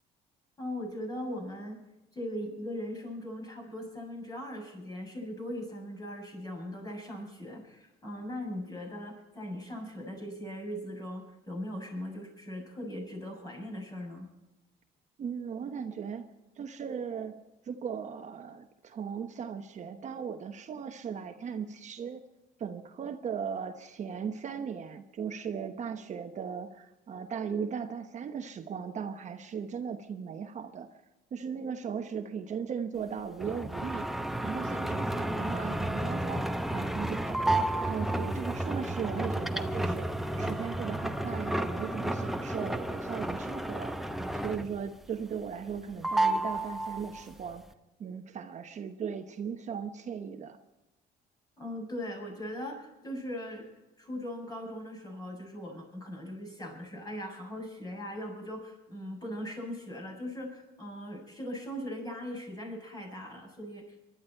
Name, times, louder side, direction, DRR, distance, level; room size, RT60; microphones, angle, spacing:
voice 1, 0.6-1.8 2.1-14.3 51.6-53.7 54.0-64.0, left 1 dB, 20° left, 1 dB, 7.5 m, -39 dB
voice 2, 15.2-16.2 16.6-17.4 17.6-22.2 22.6-30.9 31.3-34.1 34.4-40.1 40.4-43.9 44.3-47.6 48.0-50.6, right 7 dB, 45° right, 6 dB, 1.0 m, -37 dB
sound 1, 33.4-44.9 45.2-45.8 46.0-47.3, right 1 dB, ahead, 0.9 m, -32 dB
25.0 x 12.0 x 4.5 m, 0.99 s
cardioid pair, 110°, 17 cm